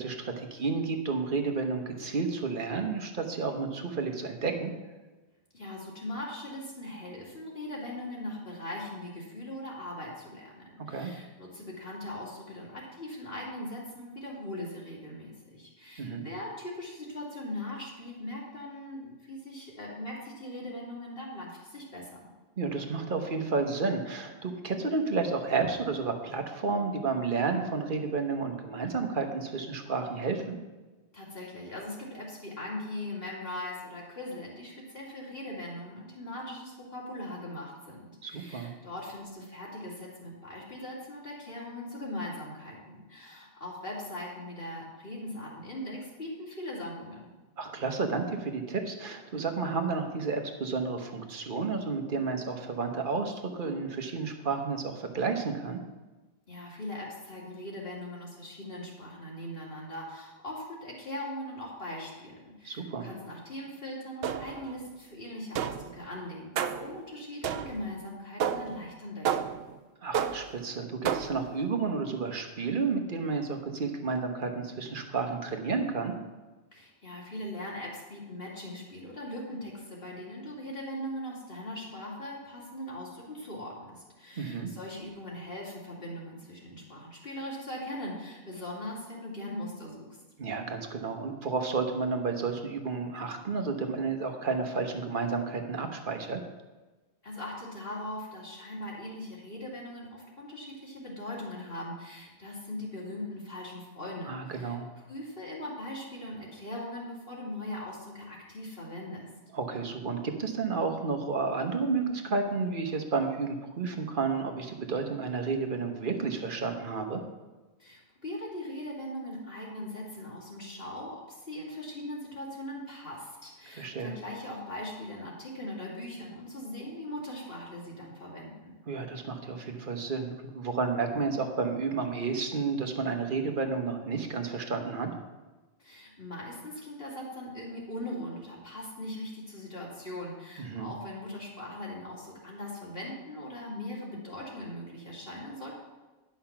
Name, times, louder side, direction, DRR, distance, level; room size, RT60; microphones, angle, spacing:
voice 1, 0.0-4.7 10.9-11.1 16.0-16.2 22.6-30.6 38.2-38.7 47.6-55.8 62.6-63.1 70.0-76.2 84.4-84.7 90.4-96.4 104.3-104.9 109.5-117.2 123.7-124.1 128.9-135.1 140.6-140.9, right 4 dB, 55° right, 4 dB, 1.2 m, -31 dB
voice 2, 5.5-22.3 31.1-47.3 56.5-69.5 76.7-90.2 97.2-109.3 117.8-128.7 135.8-145.8, left 1 dB, 60° left, -4 dB, 2.8 m, -40 dB
sound 1, 64.2-64.7 65.6-66.0 66.6-67.0 67.4-67.9 68.4-68.8 69.3-69.7 70.1-70.6 71.1-71.5, right 8 dB, 75° right, 0.8 m, -31 dB
11.0 x 5.7 x 5.9 m, 1.2 s
omnidirectional pair, 1.1 m